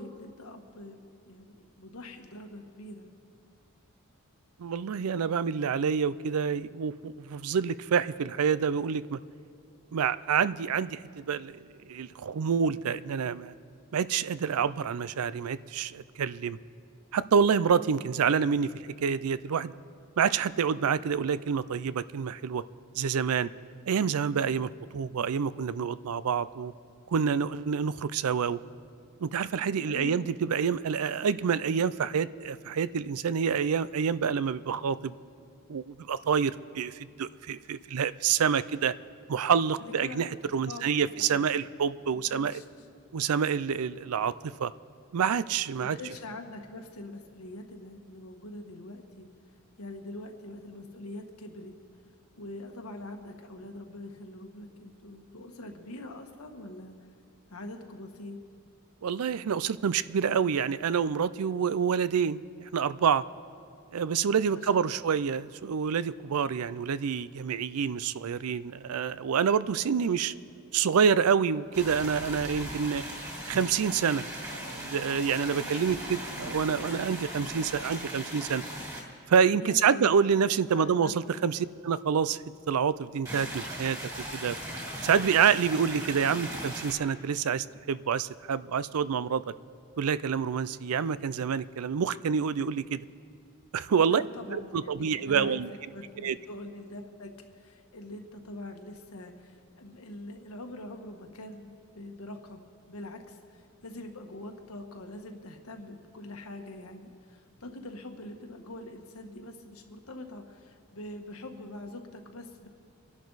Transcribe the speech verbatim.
انت اب يعني مضحي لدرجه كبيره. والله أنا باعمل اللي عليّا وكده وف وفي ظِل كفاحي في الحياة ده باقول لِك ما ما عندي عندي حتّة بقى ال الخمول ده، إن أنا ما ما عدتش قادر أعبّر عن مشاعري، ما عدتش أتكلّم، حتّى والله مراتي يمكن زعلانة منّي في الحكاية ديّة، الواحد ما عادش حتّى يقعد معاها كده يقول لها كلمة طيبة، كلمة حلوة زي زمان، أيام زمان بقى أيام الخطوبة، أيام ما كُنّا بنقعد مع بعض وكُنّا ن ن نخرج سوا و وأنتِ عارفة الحقيقة الأيام دي بتبقى أيام ال أجمل أيام في حياة في حياة الإنسان هي أيام أيام بقى لمّا بيبقى خاطب وبيبقى طاير في في الد في في في اله في السما كده مُحلّق بأجنحة آه، الرومانسية في سماء الحب وسماء وسماء ال ال العاطفة، ما عادش ما ما عادش كانش عندك نفس المسؤوليات اللي اللي موجودة دلوقتي، يعني دلوقتي بقت المسؤوليات كبرت، وطبعًا عندك أولاد ربنا يخلّيهم لك، أنتم أنتم أسرة كبيرة أصلًا والّا عددكم بسيط؟ والله إحنا أسرتنا مش كبيرة أوي، يعني أنا ومراتي و وولدين، إحنا أربعة آآ، بس ولادي ب ما شاء كبروا الله. شوية، س ولادي كبار يعني، ولادي جامعيين مش صغيرين، آآ، وأنا برضه سِنّي مش صغير أوي وكده، أنا أنا يمكن خمسين سنة، آآ، يعني أنا باكلمِك كده وأنا وأنا عندي خمسين سنة عندي خمسين سنة، فيمكن ساعات باقول لنفسي أنت ما دام وصلت خمسين سنة خلاص حتّة العواطف دي انتهت من حياتك وكده، ساعات ب عقلي بيقول لي كده يا عم أنت خمسين سنة أنت لسه عايز تحب وعايز تتحب وعايز تقعد مع مراتك تقول لها كلام رومانسي، يا عم ما كان زمان الكلام مخي كان يقعد يقول لي كده. والله آه طبعًا، ده طبيعي بقى والّا إيه فاهماك، بس الحكاية دي؟ بتقول لنفسك إن أنت طبعًا لسه ب ال العمر عمره ما كان ب برقم، بالعكس لازم يبقى جواك طاقة، لازم تهتم بكل حاجة يعني، طاقة الحب اللي بتبقى جوّه الإنسان دي بس مش مرتبطة ب بحب مع زوجتك بس.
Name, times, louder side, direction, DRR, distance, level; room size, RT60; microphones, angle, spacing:
voice 1, 0.0-3.1 29.9-30.2 39.8-40.2 40.6-41.5 42.1-42.8 45.8-49.3 49.8-51.7 52.3-57.0 57.5-58.4 64.5-64.9 75.7-76.0 79.6-80.1 80.7-81.1 94.0-95.6 95.9-112.7, left 1 dB, 85° left, 4 dB, 1.5 m, -44 dB
voice 2, 4.6-9.2 9.9-13.5 13.9-16.6 17.1-18.7 19.0-19.7 20.2-22.6 23.0-23.5 23.9-26.7 27.1-28.6 29.2-35.1 35.7-38.9 39.3-42.6 43.1-44.7 45.1-46.0 59.0-62.4 62.7-63.2 63.9-70.3 70.7-73.0 73.5-74.3 74.5-78.6 79.3-84.0 84.3-84.6 85.0-89.5 90.0-93.0 93.7-94.2 94.5-95.7 96.2-96.4, right 6 dB, 90° right, 16 dB, 0.4 m, -27 dB
sound 1, 71.7-79.0 83.2-86.9, equal, 15° right, 2.8 m, -38 dB
26.0 x 11.0 x 4.0 m, 2.5 s
head